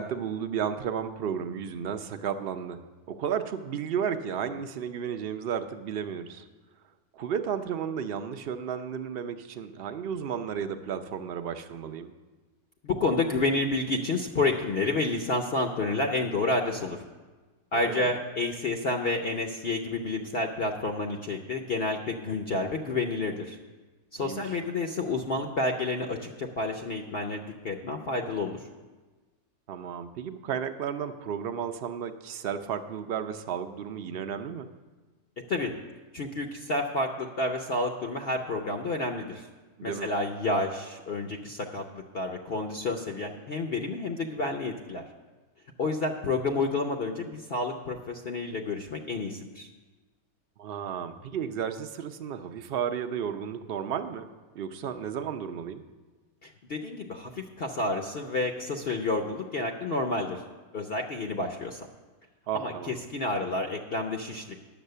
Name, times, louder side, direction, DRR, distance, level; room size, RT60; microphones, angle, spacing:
voice 1, 0.0-2.8 3.1-6.4 7.1-12.1 17.7-18.1 24.2-24.6 29.7-34.7 39.8-40.1 50.6-54.3 54.6-55.8 62.5-62.9, right 8 dB, 60° right, 8 dB, 0.6 m, -33 dB
voice 2, 12.8-17.0 17.7-23.6 24.1-28.6 35.5-35.7 36.1-39.5 39.8-45.0 45.8-49.7 56.4-60.4 60.7-61.8 62.5-64.6, left 2 dB, 50° left, 3 dB, 0.7 m, -30 dB
10.0 x 7.2 x 6.6 m, 1.3 s
omnidirectional pair, 1.6 m